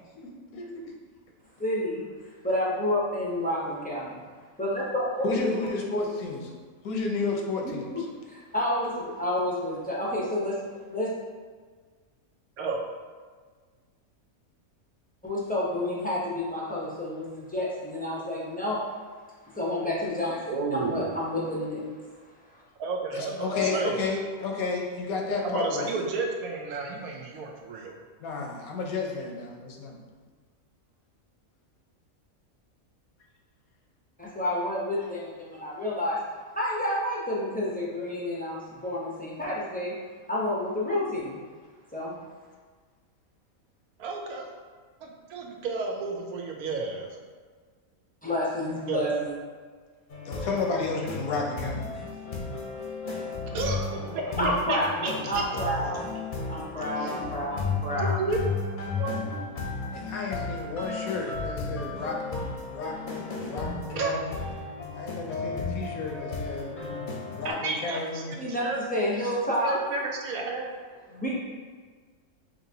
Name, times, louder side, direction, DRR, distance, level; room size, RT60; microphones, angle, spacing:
voice 1, 0.1-0.9 5.2-6.5 6.8-8.1 23.1-26.0 28.2-30.0 50.2-51.9 59.9-64.3 64.9-66.8 67.4-68.3, left 3 dB, 85° left, 0 dB, 1.2 m, -32 dB
voice 2, 1.6-2.0 2.4-4.2 4.6-5.5 7.6-8.0 8.3-10.6 10.9-11.1 15.2-18.8 19.5-21.8 22.5-22.6 23.5-23.8 34.2-36.2 36.6-39.9 40.3-41.4 41.9-42.1 48.2-49.4 54.4-56.0 56.5-58.2 68.4-69.8 71.1-71.4, left 1 dB, 15° left, -7 dB, 0.3 m, -29 dB
voice 3, 20.5-21.0 22.8-24.0 25.4-28.0 44.0-44.5 45.0-47.2 48.9-49.2 53.5-54.8 55.0-55.4 57.0-57.1 58.0-58.4 58.9-59.5 64.0-64.1 67.4-68.8 69.5-70.7, right 4 dB, 85° right, 1 dB, 1.1 m, -32 dB
sound 1, 50.1-67.5, left 4 dB, 50° left, 0.6 m, -34 dB
5.6 x 2.6 x 2.7 m, 1.5 s
omnidirectional pair, 1.5 m